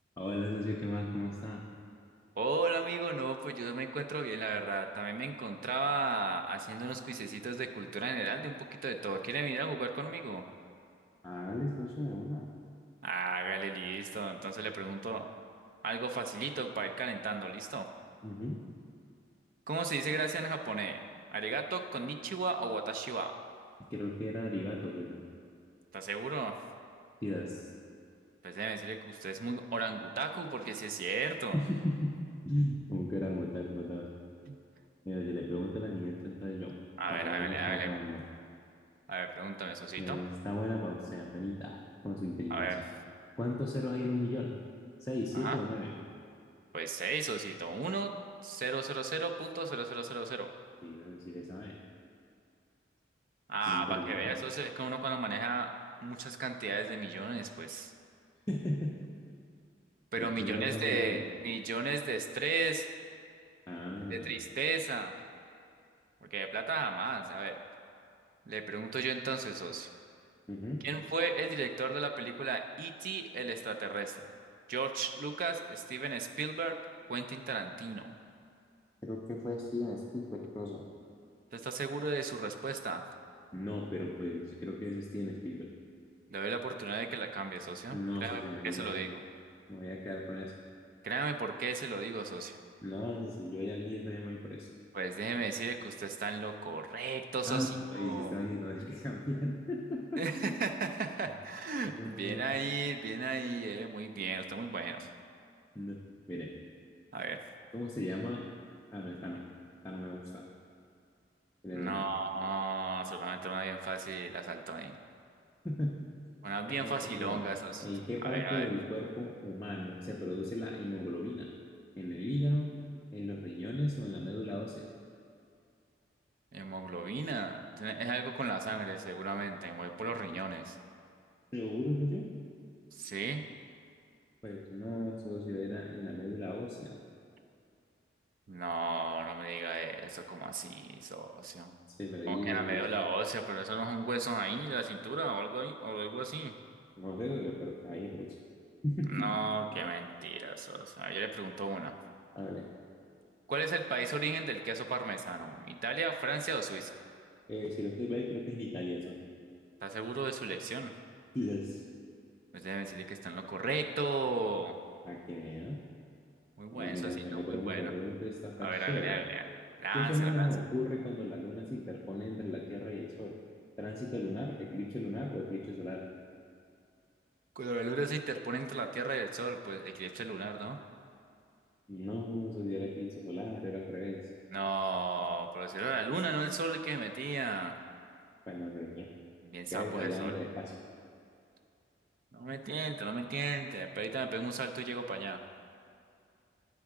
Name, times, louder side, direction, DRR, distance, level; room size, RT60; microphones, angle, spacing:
voice 1, 0.2-1.6 11.2-12.5 18.2-18.6 23.9-25.2 27.2-27.7 31.5-32.2 32.4-34.1 35.1-36.7 37.1-38.2 40.0-42.7 43.4-44.6 45.0-45.9 50.8-51.8 53.7-54.4 58.5-59.0 60.2-61.2 63.7-64.3 70.5-70.8 79.0-80.8 83.5-85.7 87.9-89.0 89.7-90.5 92.8-94.7 97.4-100.6 101.9-102.5 105.7-106.0 106.3-106.5 107.7-108.4 108.9-109.4 109.8-110.4 111.6-112.0 115.6-116.0 116.7-117.4 117.8-121.5 122.0-122.7 123.1-124.9 131.5-132.3 134.4-137.0 142.0-142.8 147.0-148.4 148.8-149.3 152.4-152.7 157.5-159.2 161.3-161.8 165.0-165.8 166.7-169.2 169.9-173.3 173.8-176.0 181.9-184.2 188.5-189.1 189.7-190.7, left 1 dB, 15° left, -4 dB, 0.4 m, -36 dB
voice 2, 2.4-10.5 13.0-15.3 15.8-17.9 19.7-21.0 21.3-23.4 25.9-26.6 28.4-31.6 34.5-34.6 37.0-37.9 39.1-40.2 42.5-42.8 45.3-45.6 46.7-48.1 48.4-50.5 53.5-55.7 56.0-57.9 60.1-62.9 64.1-65.1 66.3-67.6 68.5-69.9 70.8-74.2 74.7-76.8 77.1-78.2 81.5-83.0 86.3-89.2 91.0-92.6 94.9-98.4 100.2-105.1 107.1-107.4 111.7-115.0 116.4-117.9 118.2-118.7 126.5-130.8 132.9-133.4 138.5-141.8 142.3-146.5 149.1-152.0 153.5-156.9 159.8-160.9 162.5-164.8 166.6-167.9 168.6-169.4 169.8-170.5 177.6-180.8 184.5-187.8 189.4-190.4 192.3-195.4, right 4 dB, 50° right, 7 dB, 0.4 m, -35 dB
9.0 x 3.5 x 4.8 m, 2.4 s
head